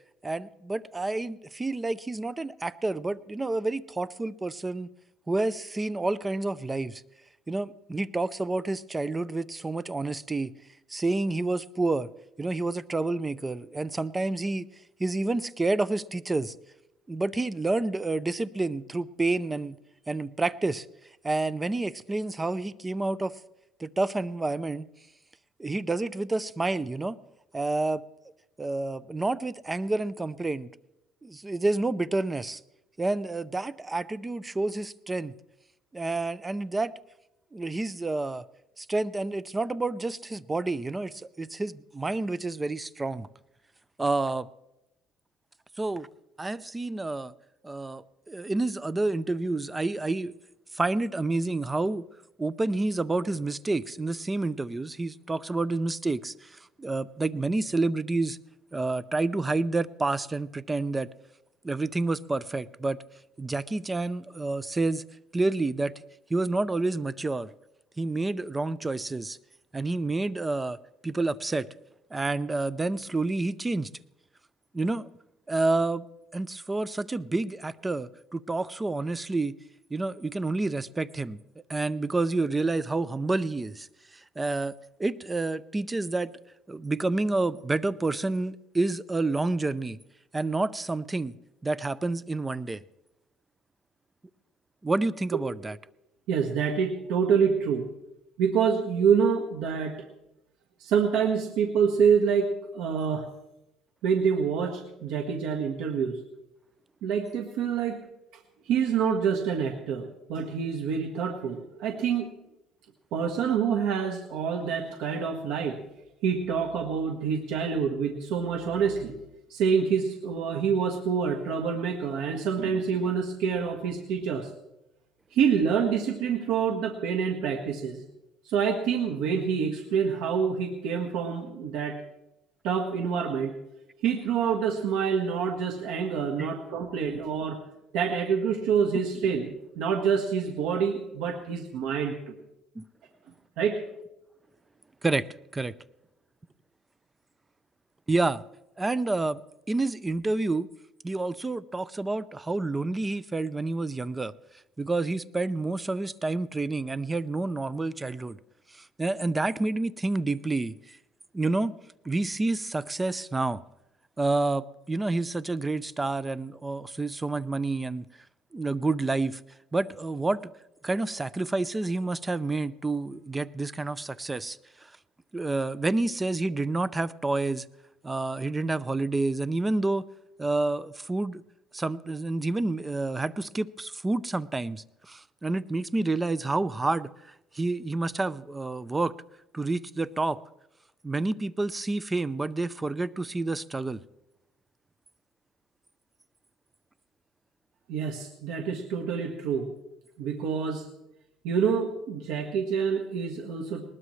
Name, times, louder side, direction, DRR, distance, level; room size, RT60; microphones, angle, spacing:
voice 1, 0.2-4.9 5.3-7.0 7.5-10.5 10.9-12.1 12.4-14.7 15.0-16.5 17.1-19.8 20.1-20.9 21.2-23.3 23.8-24.9 25.6-27.2 27.5-28.0 28.6-30.7 31.2-32.6 33.0-35.3 35.9-36.9 37.5-38.4 38.8-43.3 44.0-44.5 45.8-46.1 46.4-47.3 47.6-50.3 50.7-52.0 52.4-58.4 58.7-61.1 61.6-63.0 63.4-65.0 65.3-65.9 66.3-67.5 68.0-69.4 69.7-70.8 71.0-71.7 72.1-73.9 74.7-75.1 75.5-76.0 76.3-79.6 79.9-81.4 81.7-86.3 86.7-90.0 90.3-91.3 91.6-92.8 94.8-95.8 136.4-136.5 142.8-142.9 145.0-145.3 145.5-145.7 148.1-148.4 148.8-149.4 149.7-150.7 151.0-154.3 154.8-158.4 158.7-161.0 161.3-161.7 162.0-163.6 164.2-168.0 168.5-169.4 169.7-170.4 170.8-174.9 175.3-177.7 178.0-180.0 180.4-181.4 181.7-187.1 187.5-189.1 189.5-190.4 191.0-194.0, right 2 dB, 15° right, 18 dB, 0.5 m, -29 dB
voice 2, 96.3-97.9 98.4-99.9 100.8-103.3 104.0-106.2 107.0-108.0 108.7-112.3 113.1-115.8 116.2-119.2 119.5-124.5 125.3-128.0 128.4-132.0 132.6-133.5 134.0-137.6 137.9-142.4 143.6-143.8 197.9-199.7 200.2-200.9 201.4-203.9, right 6 dB, 75° right, 3 dB, 1.4 m, -27 dB
20.5 x 19.5 x 3.2 m, 0.90 s
cardioid pair, 125°, 0 cm